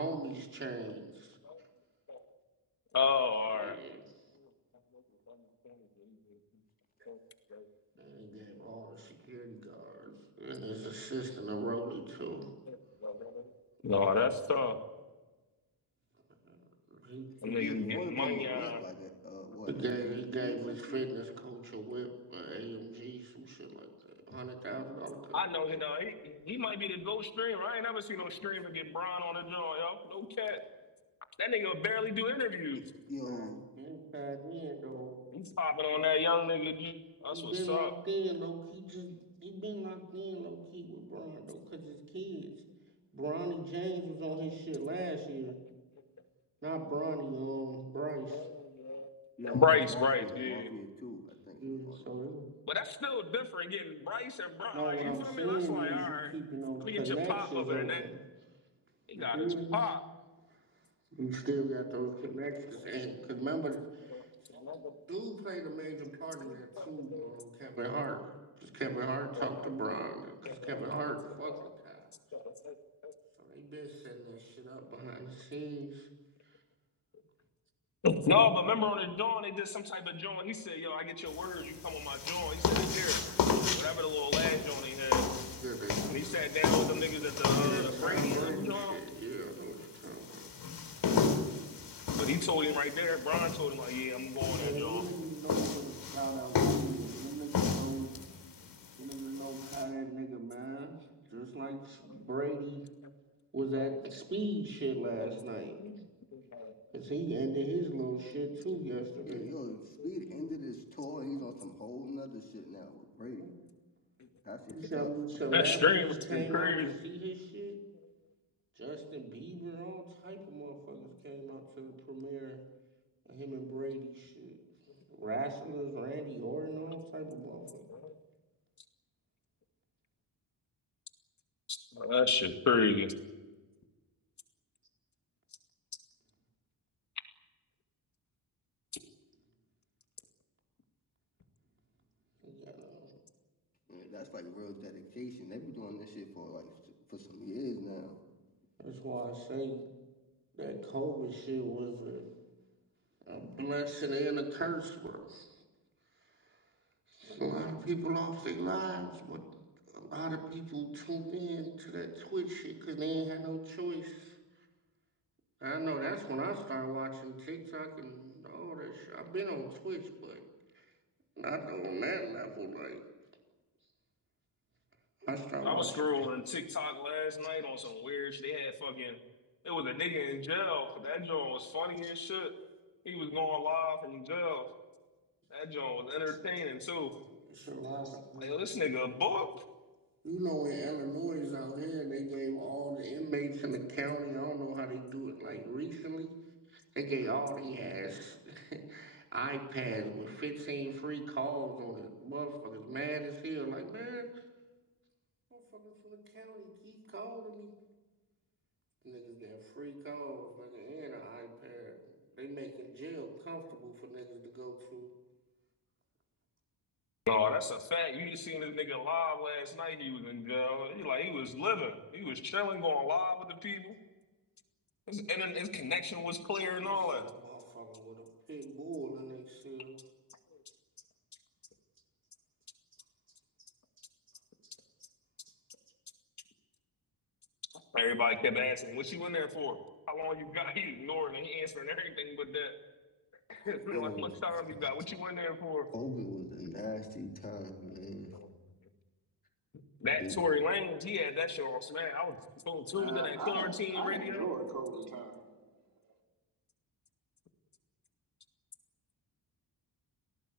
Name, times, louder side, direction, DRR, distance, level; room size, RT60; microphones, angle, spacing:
voice 1, 0.0-1.4 3.6-4.0 7.0-7.1 8.0-12.5 16.4-16.6 16.9-17.3 19.7-25.4 33.2-35.3 37.3-42.5 43.1-45.6 46.6-48.4 51.5-52.4 54.7-58.2 59.1-59.8 61.2-64.3 64.5-68.3 68.6-72.1 73.4-76.1 85.5-86.0 87.5-90.5 94.6-98.1 99.0-101.0 101.3-102.8 103.5-105.9 106.9-109.4 113.4-113.5 114.7-117.8 118.8-122.6 123.3-124.6 125.1-127.8 142.4-143.1 148.8-149.8 150.5-152.3 153.3-155.6 157.1-159.4 159.9-164.4 165.6-170.4 170.8-170.9 171.4-173.0 175.2-176.2 177.8-177.9 181.2-181.3 186.3-186.4 187.5-188.6 190.2-196.3 196.7-204.4 205.5-207.7 209.0-212.0 212.3-215.1 226.8-230.0, right 2 dB, 30° right, 1 dB, 4.5 m, -39 dB
voice 2, 2.9-3.8 4.9-5.0 5.3-5.4 5.6-5.8 6.1-6.2 7.1-7.2 7.5-7.7 12.7-12.8 13.0-13.4 13.8-14.8 17.4-18.8 25.3-30.6 31.4-32.8 35.3-36.9 37.2-37.9 44.3-44.6 44.9-45.1 48.3-49.1 49.4-50.7 52.7-56.3 56.8-58.0 59.1-60.0 62.5-62.6 63.5-63.6 64.1-64.2 64.6-64.9 66.4-67.3 69.4-69.7 70.5-70.9 71.4-71.7 72.3-72.8 73.0-73.1 78.0-83.2 83.7-85.2 86.1-89.0 92.2-95.0 99.4-99.5 102.1-102.2 103.8-104.0 105.2-105.3 105.8-106.0 106.3-106.7 109.6-110.1 115.5-117.0 123.7-123.9 127.5-128.1 131.7-133.1 175.6-179.2 179.6-182.5 183.1-184.7 185.5-187.1 188.4-189.6 217.3-224.0 225.1-227.3 237.9-239.8 240.1-242.7 243.5-245.9 248.3-248.5 250.0-252.4 252.7-254.5, left 5 dB, 45° left, 6 dB, 2.3 m, -33 dB
voice 3, 17.5-21.1 33.1-33.6 49.4-52.0 109.3-113.5 114.4-115.1 143.9-148.1 243.6-244.3 244.8-244.9 245.9-248.4 250.2-250.4, left 1 dB, 20° left, 3 dB, 3.5 m, -43 dB
sound 1, 81.3-99.8, left 5 dB, 90° left, 3.9 m, -34 dB
voice 4, 252.9-255.5, right 4 dB, 55° right, 1 dB, 5.2 m, -38 dB
28.0 x 18.5 x 8.4 m, 1.2 s
wide cardioid pair, 140°, 40 cm